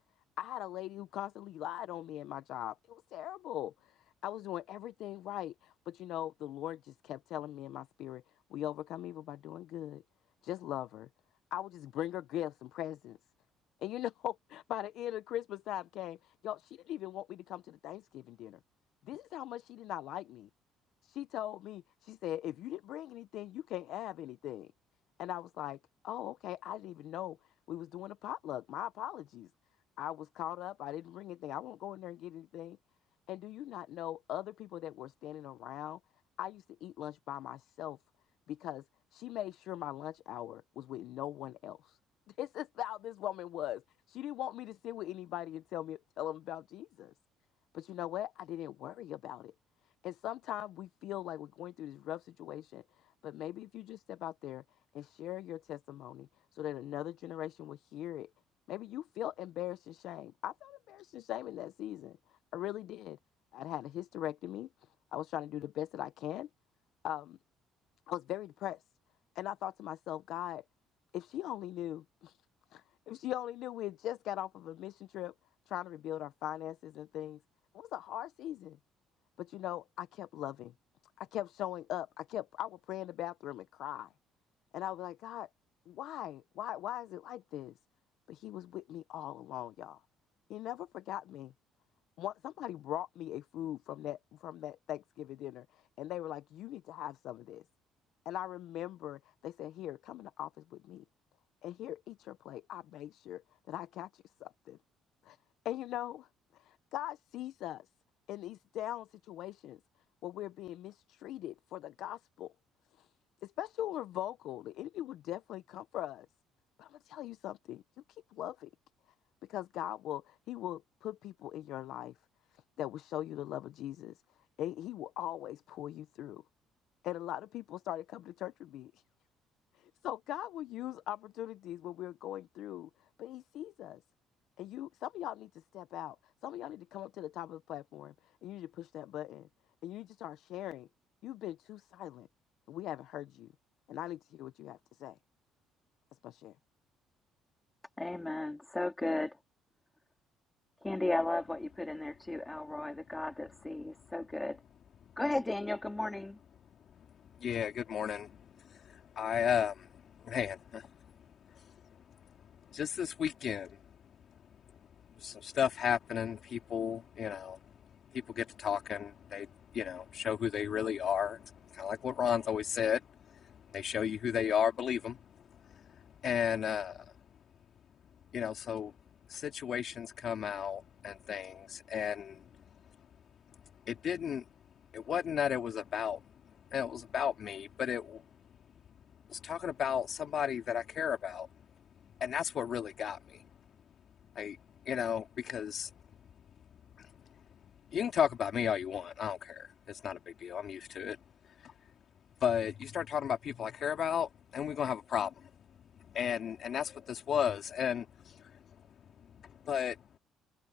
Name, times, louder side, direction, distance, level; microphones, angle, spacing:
voice 1, 0.4-3.7 4.2-8.2 8.5-10.0 10.4-11.1 11.5-13.2 13.8-18.6 19.0-20.5 21.1-24.7 25.2-25.8 26.0-27.4 27.7-29.5 30.0-32.8 33.3-36.0 36.4-38.0 38.5-38.8 39.1-41.9 42.4-43.8 44.1-47.1 47.7-49.5 50.0-52.8 53.2-54.6 54.9-56.3 56.5-58.3 58.7-62.2 62.5-63.2 63.5-64.7 65.1-66.5 67.0-67.4 68.1-68.8 69.3-70.6 71.1-72.3 72.7-75.3 75.7-77.4 77.7-78.8 79.4-80.7 81.2-84.1 84.7-85.5 85.9-87.7 88.3-90.0 90.5-91.5 92.2-97.6 98.2-101.0 101.6-103.4 103.7-104.8 105.2-105.4 105.6-106.3 106.7-107.8 108.3-109.8 110.2-112.5 113.4-116.3 116.8-117.8 118.3-118.7 119.5-122.1 122.8-124.1 124.6-126.4 127.0-128.9 130.0-132.9 133.2-134.0 134.6-136.2 136.4-138.1 138.4-139.5 139.8-140.9 141.2-142.3 142.7-143.5 143.9-145.2 146.2-146.5, left 13 dB, 75° left, 0.7 m, -41 dB
voice 2, 148.0-149.4 150.8-154.6 155.2-156.4, left 2 dB, 10° left, 3.8 m, -35 dB
voice 3, 157.4-161.1 161.5-162.0 162.3-164.0 165.2-167.7 168.1-177.1 178.3-179.0 179.3-182.5 183.9-184.5 184.9-188.2 189.3-191.5 192.2-193.5 194.3-194.6 194.8-195.9 197.0-197.4 197.9-201.2 201.6-201.7 202.4-205.5 206.1-208.6 209.2-210.0, left 8 dB, 50° left, 2.6 m, -34 dB
cardioid pair, 105°, 0 cm